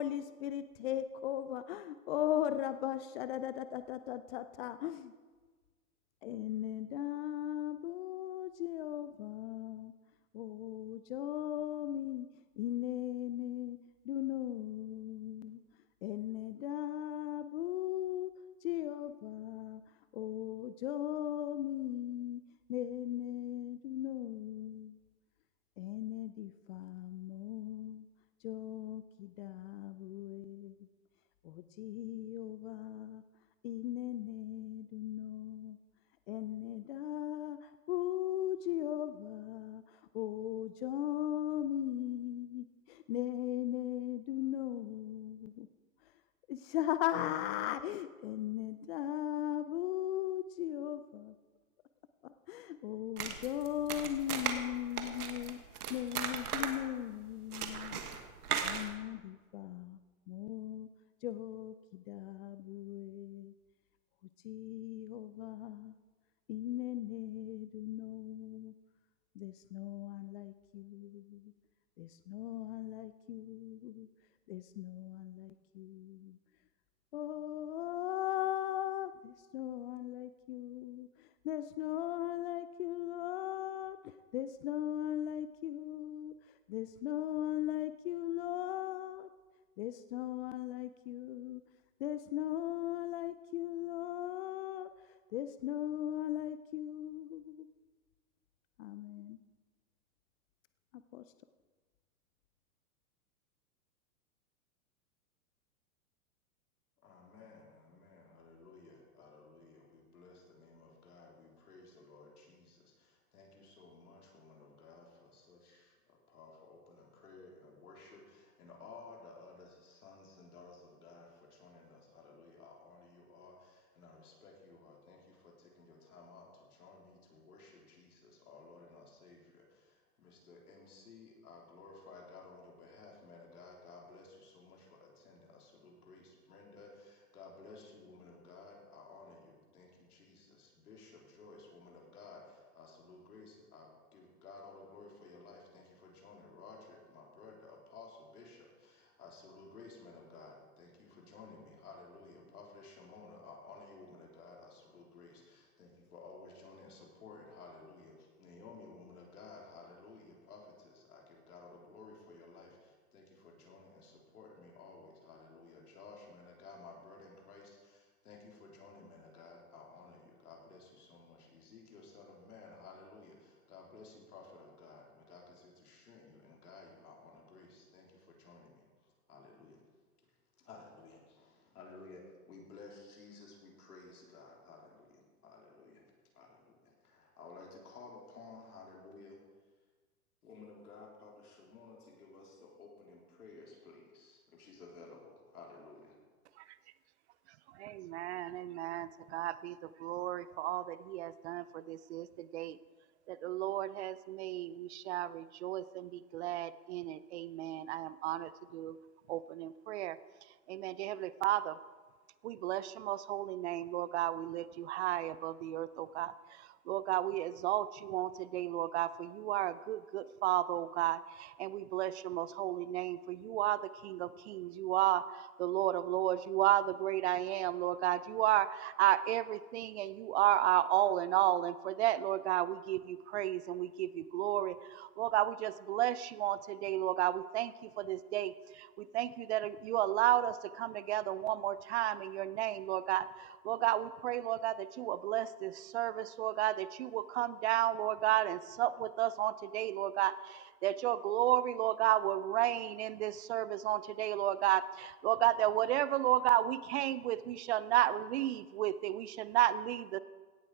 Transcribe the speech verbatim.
Holy Spirit, take over. Oh, Rabasha da da da da da da da da. Enedabo Jehovah, oh Jomi inene duno. Enedabo Jehovah, oh Jomi nene duno. Enedifamo Jokidabue, oh Jehovah inene duno. Eneda u Jehovah, o Jomi nene duno. Eneda u Jehovah, o Jomi nene duno. Enedifa mo Jokidabue, o Jehovah inene duno. There's no one like you. There's no one like you. There's no one like you. Oh, there's no one like you. There's no one like you, Lord. There's no one like you. There's no one like you, Lord. There's no one like you. There's no one like you, Lord. There's no one like you. Amen. Apostle. Amen. Amen. Hallelujah. Hallelujah. We bless the name of God. We praise the Lord Jesus. Thank you so much, woman of God, for such a powerful opening prayer and worship, and all the other sons and daughters of God for joining us. Hallelujah. I honor you all and I respect you all. Thank you for taking your time out to join me to worship Jesus, our Lord and our Savior. Mister M C, I glorify God on your behalf, man of God. God bless you so much for attending. I salute Grace Brenda. God bless you, woman of God. I honor you. Thank you, Jesus. Bishop Joyce, woman of God. I salute Grace. I give God all the glory for your life. Thank you for joining. Roderick, my brother, Apostle, Bishop. I salute Grace, man of God. Thank you for joining me. Hallelujah. Prophetess Shimona, I honor you, woman of God. I salute Grace. Thank you for always joining and supporting. Hallelujah. Naomi, woman of God. Hallelujah. Prophetess, I give God all the glory for your life. Thank you for joining and supporting me always. Hallelujah. Josh, man of God, my brother in Christ. Thank you for joining, man of God. I honor you. God bless you so much. Ezekiel, son of man. Hallelujah. God bless you, prophet of God. May God continue to strengthen you and guide you. I honor Grace. Thank you for joining me. Hallelujah. Hallelujah. Hallelujah. We bless Jesus. We praise God. Hallelujah. Hallelujah. Hallelujah. I would like to call upon, hallelujah, woman of God, Prophet Shimona, to give us the opening prayers, please, if she's available. Hallelujah. Amen, amen. To God be the glory for all that he has done, for this is the day that the Lord has made. We shall rejoice and be glad in it. Amen. I am honored to do opening prayer. Amen. Dear Heavenly Father, we bless your most holy name, Lord God. We lift you high above the earth, oh God. Lord God, we exalt you on today, Lord God, for you are a good, good Father, oh God, and we bless your most holy name, for you are the King of kings. You are the Lord of lords. You are the great I am, Lord God. You are our everything, and you are our all in all, and for that, Lord God, we give you praise and we give you glory. Lord God, we just bless you on today, Lord God. We thank you for this day. We thank you that you allowed us to come together one more time in your name, Lord God. Lord God, we pray, Lord God, that you will bless this service, Lord God, that you will come down, Lord God, and sup with us on today, Lord God, that your glory, Lord God, will reign in this service on today, Lord God. Lord God, that whatever, Lord God, we came with, we shall not leave with it. We shall not leave the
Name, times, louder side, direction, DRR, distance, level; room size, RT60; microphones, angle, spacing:
voice 1, 0.0-5.1 6.2-9.9 10.3-12.3 12.6-13.8 14.0-15.6 16.0-18.3 18.6-19.8 20.1-22.4 22.7-25.0 25.8-28.1 28.4-30.9 31.4-33.2 33.6-35.8 36.3-45.7 46.5-51.4 52.2-55.6 55.9-58.0 58.6-60.0 60.3-60.9 61.2-63.5 64.4-66.0 66.5-68.7 69.4-71.5 72.0-74.1 74.5-76.4 77.1-86.3 86.7-89.3 89.8-91.6 92.0-94.9 95.3-97.7 98.8-99.4 100.9-101.2, left 12 dB, 45° left, 12 dB, 0.5 m, -38 dB
sound 1, 53.2-58.9, right 7 dB, 80° right, 1.5 m, -37 dB
voice 2, 107.0-179.8 180.6-186.0 186.3-189.4 190.4-196.2, left 4 dB, 80° left, -1 dB, 3.7 m, -55 dB
voice 3, 197.8-202.8 203.3-209.0 209.3-210.2 210.7-211.8 212.4-216.3 216.9-260.2, right 14 dB, 50° right, 18 dB, 0.5 m, -32 dB
17.0 x 7.5 x 4.8 m, 1.4 s
hypercardioid pair, 135°, 45 cm